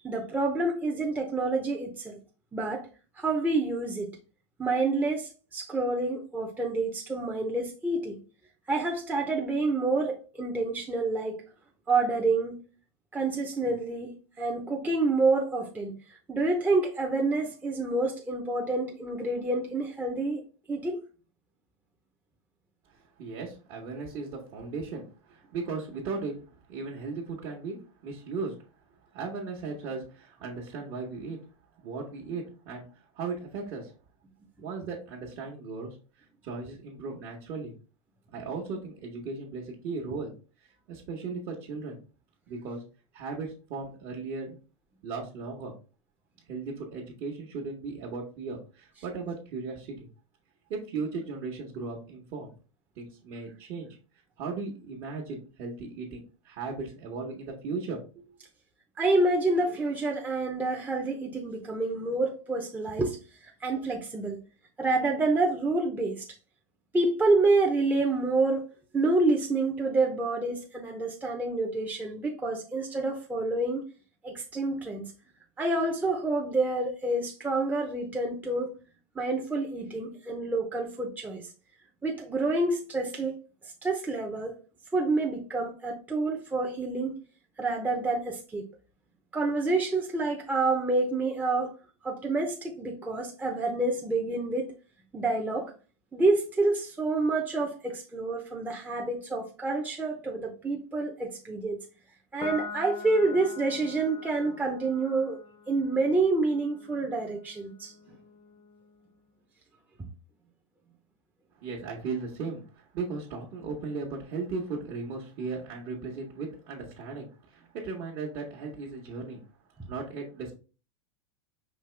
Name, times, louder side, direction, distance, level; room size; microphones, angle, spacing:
voice 1, 0.0-2.2 2.5-2.9 3.2-4.1 4.6-8.2 8.7-11.4 11.9-12.6 13.1-15.9 16.3-20.4 20.7-21.0 59.0-63.2 63.4-64.4 64.8-66.3 66.9-68.7 68.9-73.8 74.2-75.1 75.6-78.7 79.1-81.5 82.0-83.4 83.8-84.5 84.9-87.2 87.6-88.6 89.3-91.7 92.0-94.7 95.1-95.7 96.1-101.8 102.3-105.4 105.7-107.9, right 3 dB, 10° right, 0.7 m, -28 dB
voice 2, 22.9-28.5 29.1-31.4 31.8-33.9 34.6-37.7 38.3-40.3 40.6-42.0 42.5-42.8 43.1-44.6 45.0-45.7 46.5-50.1 50.7-52.5 53.0-54.0 54.4-58.2 111.6-119.4 119.9-120.5, right 4 dB, 50° right, 1.2 m, -37 dB
Piano, 102.4-109.1, left 5 dB, 30° left, 0.7 m, -44 dB
5.3 x 3.0 x 3.3 m
hypercardioid pair, 120°, 16 cm